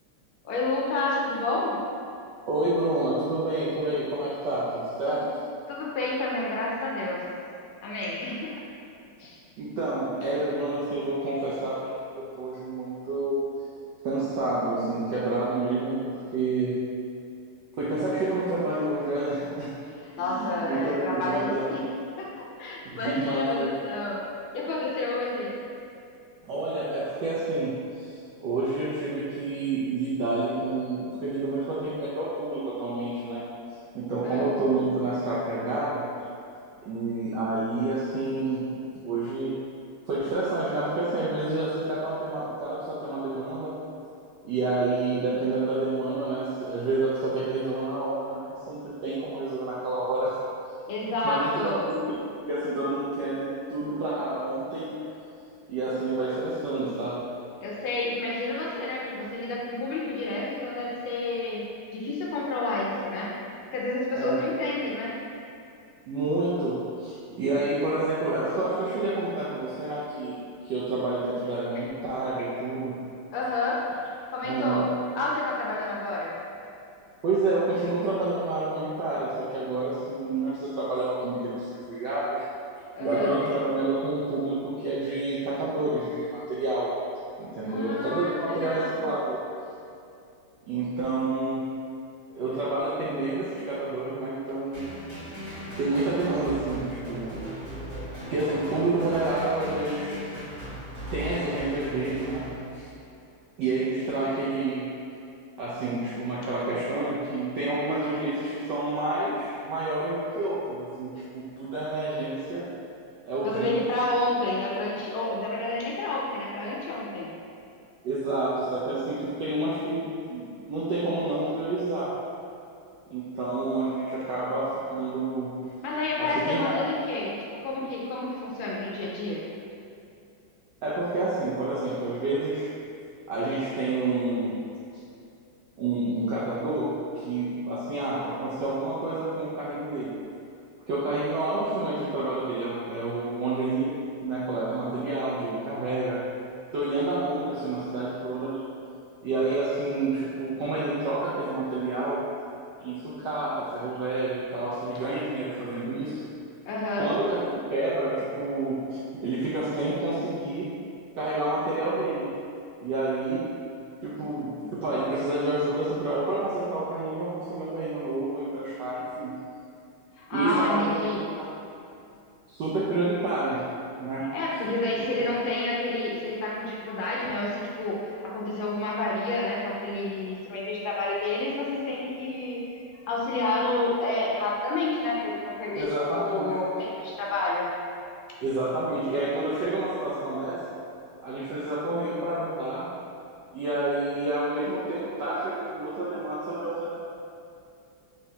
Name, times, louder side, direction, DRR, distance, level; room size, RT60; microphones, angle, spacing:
voice 1, 0.4-1.8 5.1-5.3 5.7-7.2 7.8-8.6 9.2-9.4 20.2-21.8 22.2-24.3 24.5-25.5 34.2-34.4 50.9-51.9 57.6-61.6 61.9-63.3 63.7-65.1 73.3-73.8 74.3-74.9 75.1-76.3 83.0-83.3 87.7-89.1 113.4-117.3 125.8-127.4 127.6-129.4 156.7-157.1 170.2-171.2 174.3-182.6 183.1-187.7, left 2 dB, 75° left, -4 dB, 1.4 m, -29 dB
voice 2, 2.5-5.2 9.6-13.4 14.0-16.8 17.8-19.7 20.2-21.6 22.9-23.7 26.4-28.1 28.4-33.4 33.9-36.1 36.8-38.7 39.0-39.6 40.1-43.8 44.4-50.4 51.0-52.2 52.5-55.0 55.7-57.2 64.2-64.4 66.1-70.3 70.6-73.0 74.4-74.9 77.2-82.5 83.0-86.9 87.4-89.4 90.7-91.6 92.3-94.9 95.7-97.3 98.3-100.1 101.1-102.9 103.6-104.9 105.6-112.7 113.3-113.8 118.0-122.1 123.1-125.6 126.2-126.7 130.8-132.7 133.3-134.6 135.8-140.2 140.9-146.2 146.7-148.6 149.2-152.3 152.8-156.3 157.0-160.7 161.1-162.3 162.8-163.5 164.0-169.3 170.3-171.1 171.4-171.5 172.5-173.7 174.0-174.3 174.9-175.1 185.8-186.6 188.4-190.6 191.2-192.9 193.5-197.0, right 2 dB, 80° right, -8 dB, 0.9 m, -29 dB
sound 1, 94.7-103.0, right 1 dB, 45° right, 1.6 m, -38 dB
3.3 x 3.2 x 2.7 m, 2.5 s
omnidirectional pair, 2.4 m